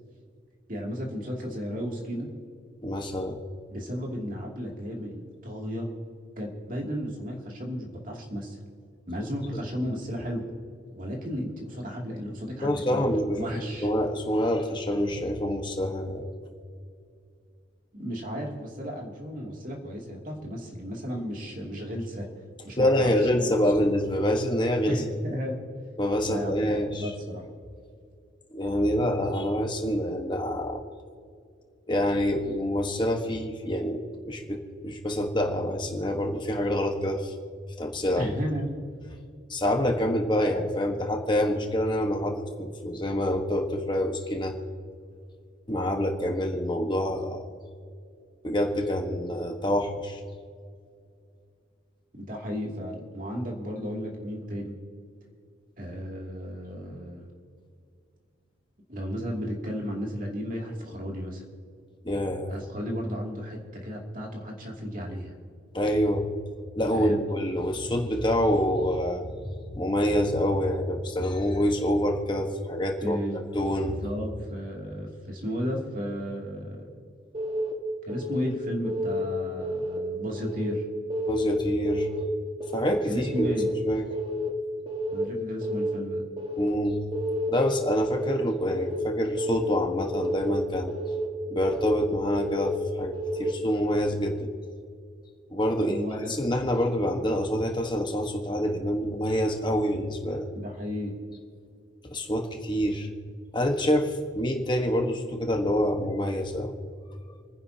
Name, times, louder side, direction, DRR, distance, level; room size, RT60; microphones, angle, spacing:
voice 1, 0.7-2.3 3.7-5.9 6.4-8.6 9.1-10.4 10.9-13.9 17.9-22.3 22.6-23.5 24.8-25.6 26.2-27.5 38.1-38.8 52.1-54.8 55.8-57.3 58.9-61.4 62.5-65.3 66.9-67.2 73.0-73.4 74.0-76.9 78.1-80.8 83.1-83.7 85.1-86.2 95.8-96.3 100.5-101.1, equal, 45° right, -1 dB, 2.7 m, -34 dB
voice 2, 2.8-3.4 9.5-9.6 12.6-16.3 22.8-25.0 26.0-27.1 28.5-30.8 31.9-37.3 37.8-38.3 39.5-44.6 45.7-47.5 48.4-50.2 62.0-62.6 65.7-66.3 66.8-69.5 69.7-73.2 73.5-74.0 81.3-82.1 82.7-83.5 83.8-84.0 86.6-87.0 87.5-91.0 91.5-94.5 95.5-96.0 96.3-100.5 102.0-103.1 103.5-106.7, equal, 25° left, 2 dB, 1.3 m, -26 dB
Keyboard (musical) / Alarm, 77.3-77.7 78.1-78.5 78.8-79.2 79.6-80.0 80.3-80.7 81.1-81.5 81.9-82.2 82.6-83.0 83.4-83.7 84.1-84.5 84.9-85.2 85.6-86.0 86.4-86.7 87.1-87.5 87.9-88.2 88.6-89.0 89.4-89.8 90.1-90.5 90.9-91.3 91.6-92.0 92.4-92.8 93.1-93.5, equal, 25° right, 1.5 m, -30 dB
29.0 x 10.5 x 2.9 m, 2.3 s
head